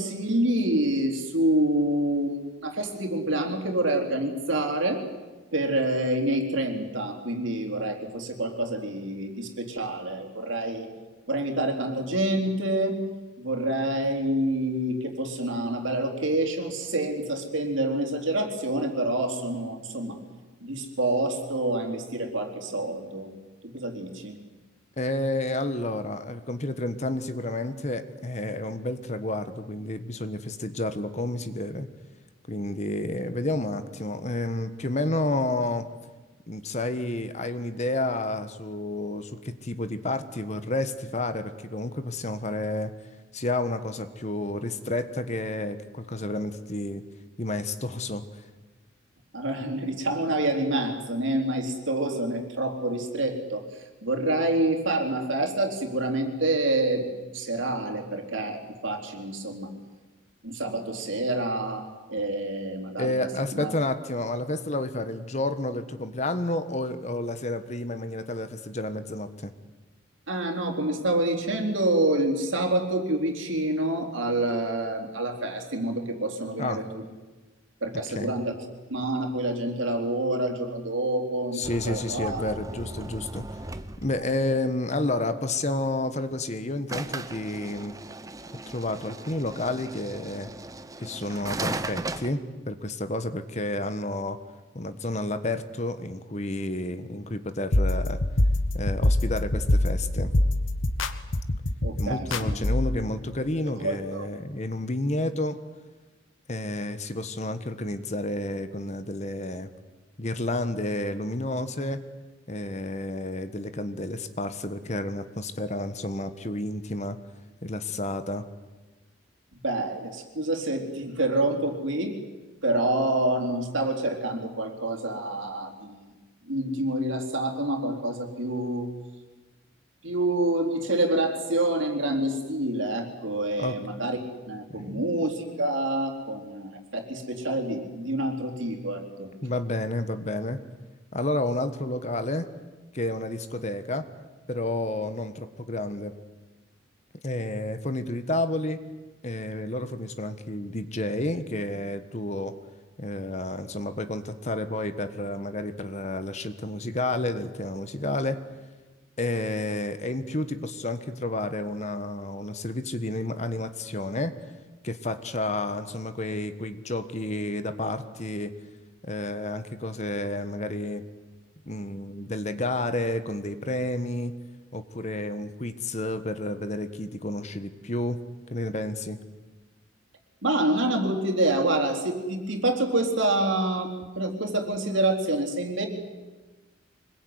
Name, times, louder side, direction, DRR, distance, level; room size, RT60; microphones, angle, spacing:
voice 1, 0.0-5.1 5.5-10.9 11.3-13.0 13.4-20.2 20.6-23.3 23.6-24.4 49.3-59.7 60.4-63.7 70.3-77.0 77.8-78.5 78.9-82.5 101.8-102.6 103.8-104.3 119.6-122.2 122.6-126.1 126.4-128.9 130.0-134.2 134.5-139.3 180.4-185.9, right 1 dB, 80° right, 2 dB, 3.9 m, -27 dB
voice 2, 25.0-31.9 32.5-35.9 36.5-42.9 43.3-47.0 47.4-48.2 63.0-69.5 76.6-76.8 78.1-78.3 81.5-83.4 84.0-87.9 88.7-90.5 91.0-94.4 94.7-98.2 98.7-100.3 101.9-105.6 106.5-109.7 110.2-112.0 112.5-117.2 117.6-118.4 133.6-133.8 134.8-135.0 139.4-140.6 141.1-142.5 142.9-144.1 144.5-146.1 147.2-148.8 149.2-152.5 153.0-158.4 159.2-164.3 164.8-168.5 169.0-171.0 171.6-174.3 174.7-178.2 178.5-179.2, left 2 dB, 35° left, 11 dB, 1.4 m, -30 dB
sound 1, 81.6-84.4 86.9-92.3, right 2 dB, 15° right, 0.9 m, -37 dB
sound 2, 97.7-103.0, left 1 dB, 90° left, 1.4 m, -25 dB
25.0 x 21.5 x 9.6 m, 1.2 s
head